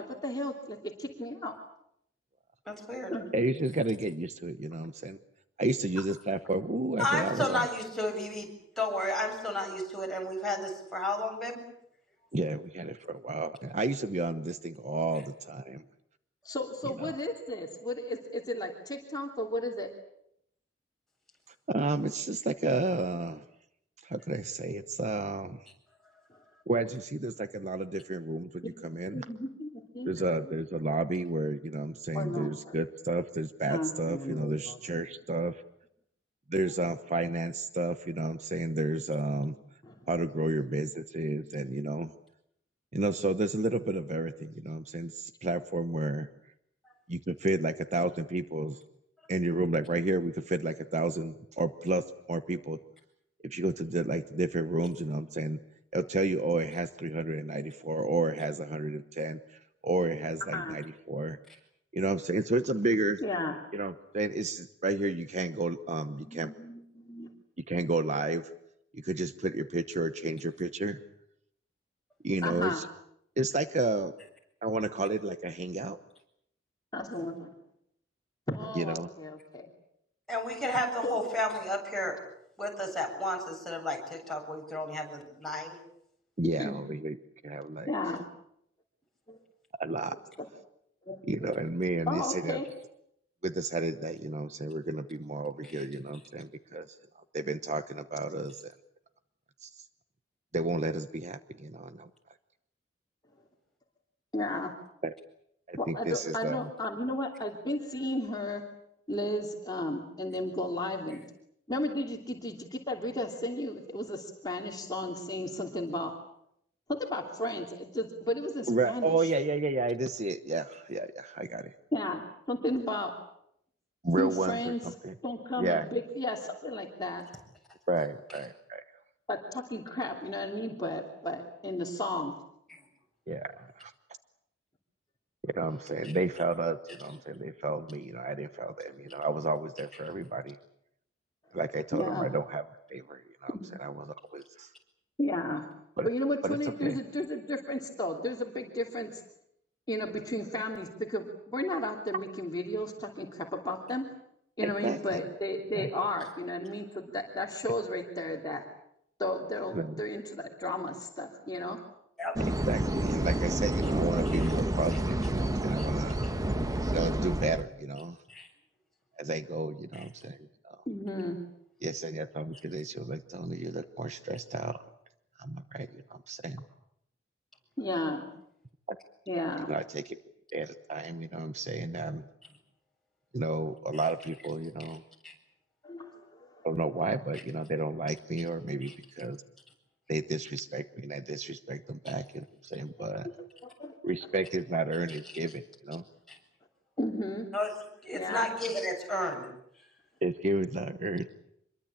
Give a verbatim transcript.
what the hell? Like, it kicked me out. That's weird. Yeah, you just gotta get used to it. You know what I'm saying? I used to use this platform. Ooh, I I'm still not used to it, Vivi. Don't worry, I'm still not used to it. And we've had this for how long, babe? Yeah, we had it for a while. I used to be on this thing all the time. So, so what know? is this? What is is it like TikTok or what is it? Um, it's just like a, how could I say? It's um, well, as you see, there's like a lot of different rooms when you come in. There's a there's a lobby where, you know what I'm saying, there's good stuff, there's bad stuff, you know, there's church stuff, there's uh, finance stuff, you know what I'm saying, there's um how to grow your businesses, and you know, you know, so there's a little bit of everything, you know what I'm saying. It's a platform where you can fit like a thousand people in your room. Like right here, we could fit like a thousand or plus more people. If you go to the, like the different rooms, you know what I'm saying, it'll tell you, oh, it has three hundred ninety-four, or it has one hundred ten, or it has like uh-huh. ninety-four. You know what I'm saying? So it's a bigger, yeah. You know, then it's right here. You can't go, um, you can't, you can't go live. You could just put your picture or change your picture. You know, uh-huh. it's it's like a, I want to call it like a hangout. That's the one. Oh, you know. Okay, okay. And we can have the whole family up here with us at once instead of like TikTok where you can only have the nine. Yeah, over here you can have like yeah. a lot. You know, and me and oh, they say okay. that we decided that, you know what I'm saying, we're gonna be more over here, you know what I'm saying, because you know, they've been talking about us and you know, it's, they won't let us be happy, you know, and I'm like, yeah. But I well, think I this is I know, um, you know what, I've been seeing her, Liz, um, and them go live. And remember, did you get did you get that video I sent you? It was a Spanish song saying something about something about friends. It just, but it was in Spanish. Right. Oh yeah, yeah, yeah, yeah. I did see it. Yeah, yeah, yeah. I got it. Yeah, something about real ones friends or something. Don't come yeah. big, yeah, something like that. Right, right, right. Like talking crap, you know what I mean? But but in the song. Yeah. You know what I'm saying? They felt us, you know what I'm saying? They felt me, you know, I didn't feel them, you know, I was always there for everybody. Like I told yeah. them, I don't have a favorite, you know what I'm saying? I was always. Yeah. But, but you know what, Tony, okay. there's, a, there's a difference though. There's a big difference, you know, between families because we're not out there making videos talking crap about them, you know what I mean? But they, they are, you know what I mean? So that, that shows right there that they're, they're, they're into that drama stuff, you know? Exactly. Like I said, you know, I want to be more positive, you know, and I want to, you know, do better, you know, as I go, you know what I'm saying? You know? Mm-hmm. Yes, and yeah, told me today, she was like, Tony, you look more stressed out. I'm all right, you know what I'm saying? Yeah. Yeah. You know, I take it at a time, you know what I'm saying? Um, you know, a lot of people, you know, I don't know why, but, you know, they don't like me, or maybe because they disrespect me and I disrespect them back, you know what I'm saying? But respect is not earned, it's given, you know? Mm-hmm. No, it's, it's yeah. not given, it's earned. It's given, not earned.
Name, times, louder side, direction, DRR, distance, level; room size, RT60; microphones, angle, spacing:
voice 1, 0.0-1.5 3.1-3.3 16.4-19.9 29.1-30.2 32.1-32.7 33.7-35.0 39.9-40.0 60.5-60.8 63.2-63.5 66.3-67.3 72.4-72.8 76.9-77.5 78.5-79.7 81.0-81.2 86.6-86.8 87.9-88.2 89.3-89.4 91.1-91.2 92.1-92.7 104.3-104.7 105.8-108.6 109.1-111.2 111.7-116.1 116.9-119.3 121.9-122.2 122.5-123.1 124.2-124.8 125.2-127.2 129.3-132.4 141.9-142.3 143.5-143.6 145.2-145.7 146.0-149.2 149.9-154.0 154.6-158.6 159.2-161.8 170.9-171.4 177.8-178.3 179.3-179.7 185.8-186.7 193.6-194.0 197.0-197.5 198.1-198.4, left 1 dB, 25° left, 1 dB, 3.0 m, -34 dB
voice 2, 2.7-3.2 7.0-8.5 8.8-11.6 80.3-82.2 82.6-85.8 162.2-162.4 168.3-168.5 185.2-185.3 188.8-188.9 196.3-196.4 197.5-197.7 198.0-199.5, left 1 dB, ahead, -1 dB, 8.0 m, -32 dB
voice 3, 3.3-5.2 5.6-7.7 12.3-15.8 16.9-17.1 21.5-23.4 24.0-25.7 26.7-29.2 30.0-35.6 36.5-39.6 40.1-42.1 42.9-46.3 47.1-48.8 49.3-52.8 53.4-55.6 55.9-61.4 61.9-63.2 63.7-66.5 67.7-68.5 68.9-71.0 72.2-72.9 73.4-74.1 74.6-76.0 78.7-79.1 86.4-87.2 87.4-87.9 89.8-90.2 91.3-92.6 93.4-98.7 99.6-99.8 100.5-102.1 105.0-105.1 105.7-106.7 118.7-121.7 124.0-125.1 125.6-125.9 127.9-128.8 133.3-133.9 135.4-140.6 141.5-142.6 142.9-144.1 144.3-144.7 146.0-146.1 146.4-147.0 154.6-155.2 155.8-155.9 159.7-160.0 162.7-166.2 166.9-168.2 169.2-170.8 171.8-174.8 175.4-176.6 178.9-179.0 179.7-180.2 180.5-182.2 183.3-185.0 186.6-189.4 190.1-193.3 194.0-196.0 200.2-201.3, right 2 dB, 40° right, 11 dB, 1.0 m, -32 dB
sound 1, 162.4-167.6, right 1 dB, 20° right, 1.1 m, -29 dB
26.5 x 22.5 x 8.7 m, 0.73 s
head